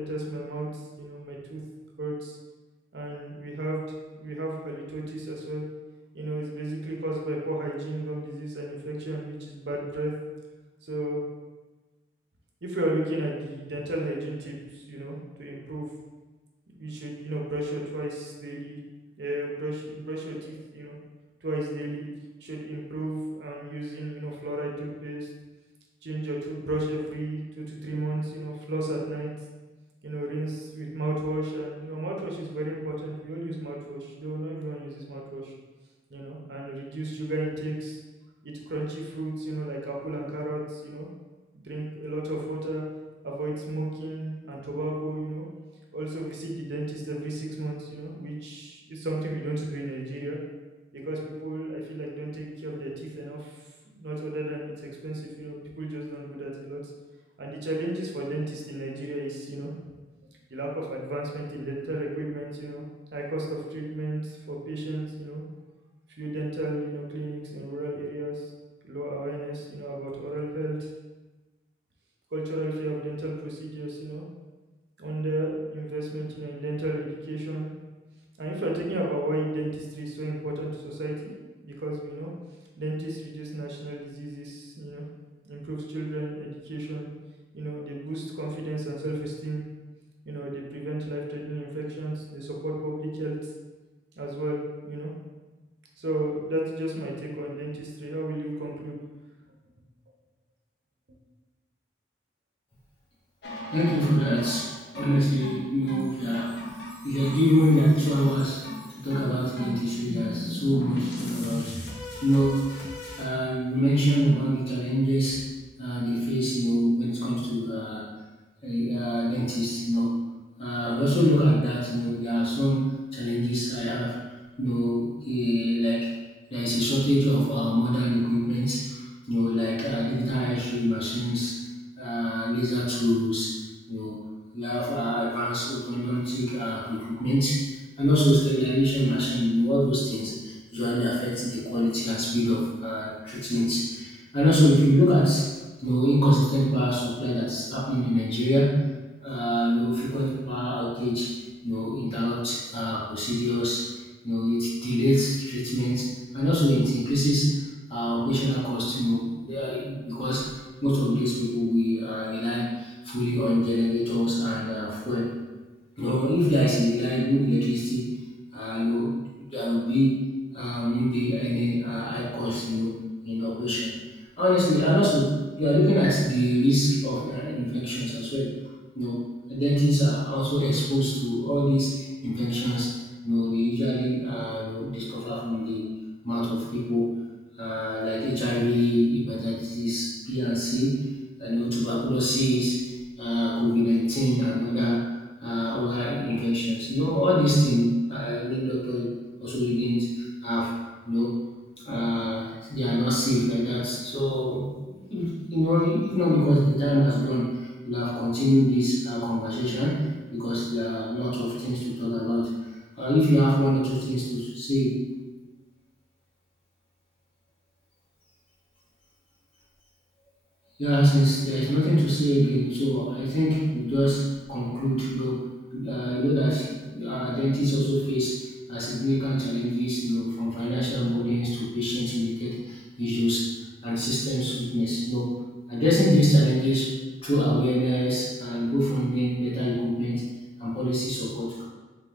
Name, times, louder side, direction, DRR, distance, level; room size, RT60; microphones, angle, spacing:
voice 1, 0.0-1.6 2.0-2.4 2.9-3.8 4.1-5.6 6.1-10.1 10.8-11.2 12.6-15.9 16.7-18.8 19.2-21.0 21.4-22.0 22.4-25.3 26.0-29.3 30.0-35.5 36.1-38.0 38.4-41.1 41.5-42.8 43.2-45.4 45.9-50.4 50.9-53.6 53.8-56.8 57.4-59.7 60.5-62.8 63.1-65.4 66.2-68.5 68.8-70.9 72.3-74.2 75.0-77.7 78.4-81.3 81.6-82.3 82.8-85.0 85.4-87.1 87.5-89.6 90.2-93.5 94.2-94.6 94.8-95.1 96.0-99.0, right 1 dB, 70° right, -1 dB, 0.8 m, -33 dB
sound 1, 103.4-113.2, left 1 dB, 65° left, 0.8 m, -37 dB
voice 2, 103.7-106.6 107.0-108.7 109.0-111.8 112.2-112.7 113.2-115.5 115.8-118.0 118.6-120.1 120.6-124.2 124.6-126.1 126.5-131.7 132.0-133.6 133.9-134.2 134.5-148.8 149.2-165.3 166.0-168.2 168.5-169.2 169.5-170.1 170.5-172.9 173.2-173.9 174.4-178.5 178.9-185.9 186.2-187.1 187.6-191.1 191.4-199.1 199.4-200.7 201.0-201.3 201.8-204.7 205.1-215.0 220.8-233.6 233.8-235.4 235.7-237.0 237.2-240.3 240.6-241.7, equal, 35° left, -7 dB, 1.2 m, -25 dB
3.6 x 3.2 x 3.6 m, 1.2 s
head